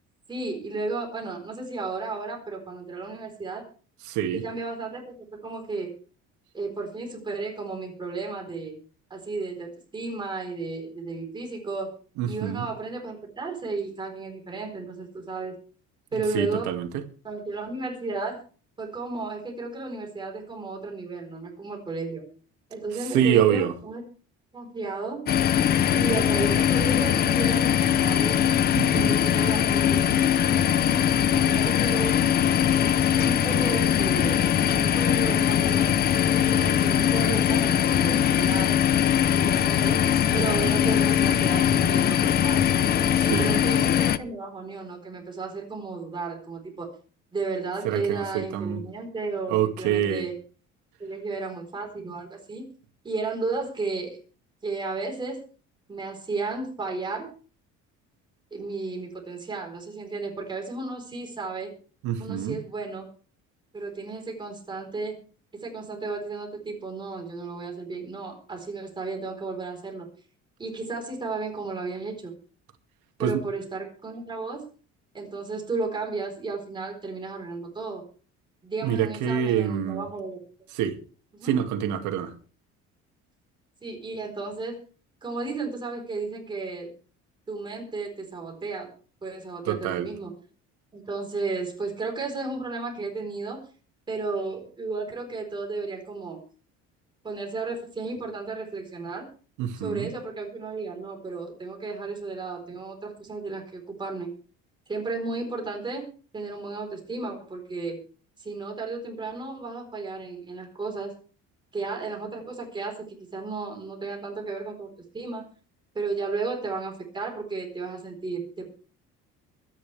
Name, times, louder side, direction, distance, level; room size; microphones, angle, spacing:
voice 1, 0.3-3.7 4.3-6.0 6.5-8.8 9.1-12.0 12.3-15.6 16.1-16.7 17.2-18.4 18.8-22.3 22.7-24.0 24.5-25.2 25.9-28.4 28.9-30.2 31.3-32.5 33.1-35.9 36.5-38.7 39.3-40.0 40.3-42.6 43.2-46.9 47.3-50.4 51.0-52.6 53.0-54.2 54.6-55.4 55.9-57.3 58.5-61.7 62.2-63.1 63.7-65.2 65.5-70.1 70.6-72.3 73.2-74.6 75.1-78.0 78.6-80.4 81.3-81.6 83.8-84.8 85.2-86.9 87.5-88.9 89.2-90.3 90.9-93.6 94.1-96.4 97.2-99.2 99.8-104.3 104.9-106.1 106.3-108.0 108.4-111.2 111.7-115.5 115.9-118.7, right 3 dB, 15° right, 4.4 m, -33 dB
voice 2, 4.1-4.4 12.2-12.7 16.3-17.0 23.1-23.7 28.7-29.2 43.2-43.6 47.8-48.8 49.5-50.3 62.0-62.6 73.2-73.4 78.8-80.1 80.7-81.0 81.4-82.3 89.7-90.1 99.6-100.1, right 9 dB, 80° right, 2.2 m, -26 dB
sound 1, 25.3-44.2, left 9 dB, 35° left, 0.7 m, -21 dB
24.0 x 10.0 x 3.4 m
cardioid pair, 175°, 29 cm